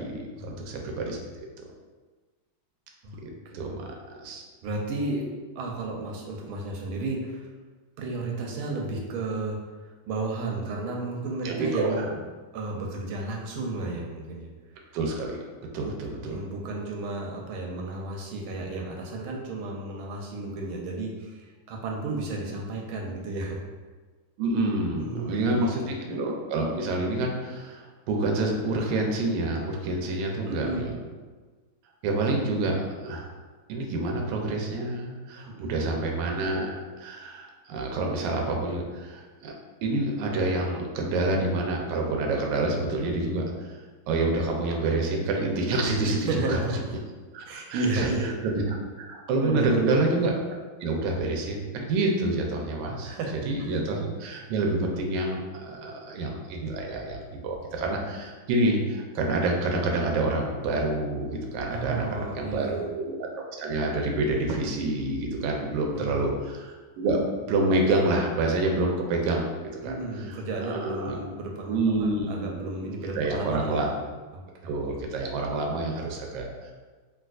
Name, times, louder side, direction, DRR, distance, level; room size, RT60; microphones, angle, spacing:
voice 1, 0.0-1.6 3.2-4.4 11.4-12.1 14.9-16.4 24.4-30.9 32.0-33.3 33.7-39.5 39.8-43.7 44.1-46.6 47.3-50.3 50.8-53.1 53.5-63.3 63.6-70.4 70.6-71.2 71.7-73.9 74.6-76.7, right 2 dB, 75° right, 1 dB, 1.1 m, -28 dB
voice 2, 3.0-3.8 4.6-5.3 5.6-7.5 8.0-12.2 12.5-14.5 15.8-23.6 25.0-25.7 30.5-30.9 35.5-35.9 46.3-46.8 47.5-48.4 49.4-50.1 53.0-53.7 61.7-62.9 65.9-66.3 69.8-73.9 74.6-74.8, right 3 dB, 90° right, 0 dB, 1.4 m, -33 dB
3.4 x 2.7 x 2.3 m, 1.4 s
omnidirectional pair, 2.2 m